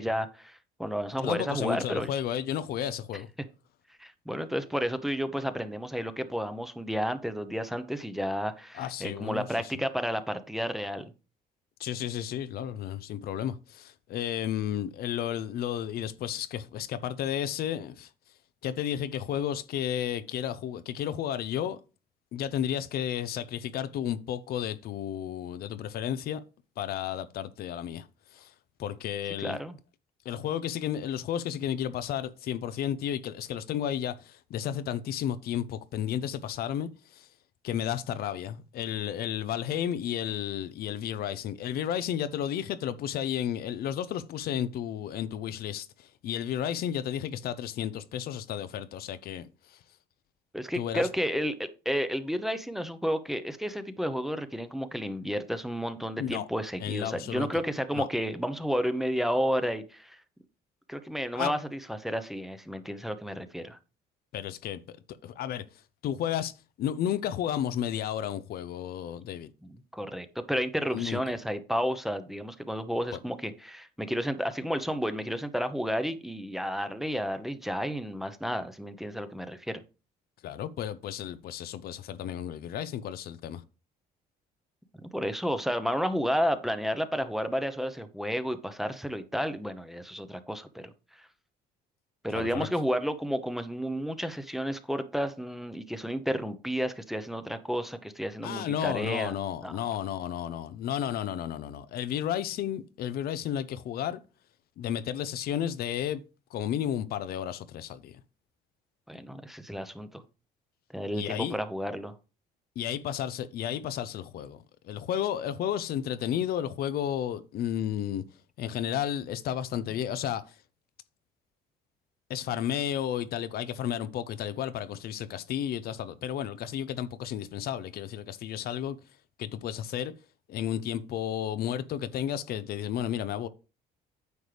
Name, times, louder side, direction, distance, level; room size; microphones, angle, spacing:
voice 1, 0.0-2.1 4.0-11.1 29.4-29.8 50.5-60.2 60.9-63.8 69.6-79.8 85.1-91.3 92.2-99.3 99.6-99.8 109.1-110.2 110.9-112.1, equal, ahead, 0.9 m, -31 dB
voice 2, 1.2-3.3 8.7-9.7 11.8-18.1 18.6-21.8 22.3-26.4 26.8-28.5 28.8-29.6 30.2-37.3 37.6-49.8 50.7-51.1 56.2-56.5 56.8-57.6 58.0-58.1 61.3-61.5 64.3-65.0 65.2-65.6 66.0-66.5 66.8-69.5 70.9-71.2 73.1-73.2 80.4-83.6 92.3-92.7 98.4-104.2 104.8-106.2 106.5-108.2 111.1-111.6 112.8-114.6 114.8-118.2 118.6-120.6 122.3-129.0 129.4-130.1 130.5-133.5, left 10 dB, 65° left, 0.6 m, -32 dB
9.5 x 6.5 x 3.3 m
cardioid pair, 110°, 17 cm